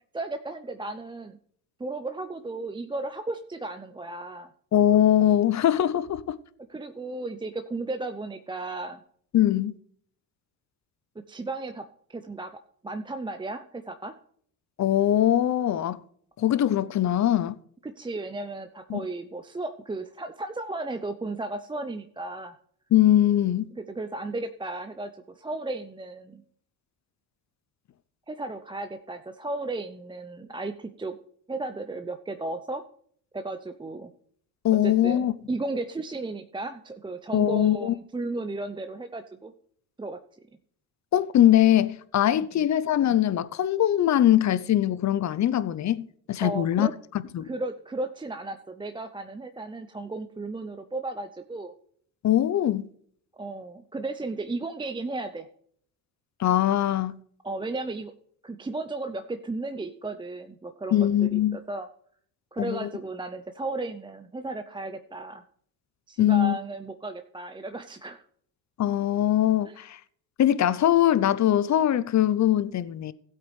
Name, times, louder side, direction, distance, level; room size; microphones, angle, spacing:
voice 1, 0.1-1.4 1.8-4.5 6.7-9.0 11.2-11.8 12.1-12.5 12.8-14.1 17.8-22.6 23.7-26.4 28.3-31.2 31.5-32.8 33.3-34.1 34.8-39.5 40.0-40.2 46.4-46.9 47.4-51.7 53.3-55.5 57.4-58.1 58.4-61.9 62.5-65.4 66.1-68.2 69.6-69.8, right 2 dB, 10° right, 0.5 m, -34 dB
voice 2, 4.7-6.4 9.3-9.7 14.8-16.0 16.4-17.6 18.9-19.0 22.9-23.7 34.6-35.3 37.3-37.9 41.1-46.9 47.3-47.5 52.2-52.9 56.4-57.2 60.9-61.6 62.6-62.9 66.2-66.5 68.8-70.0 70.4-73.1, left 12 dB, 35° left, 0.6 m, -22 dB
15.5 x 8.3 x 3.2 m
hypercardioid pair, 60°, 49 cm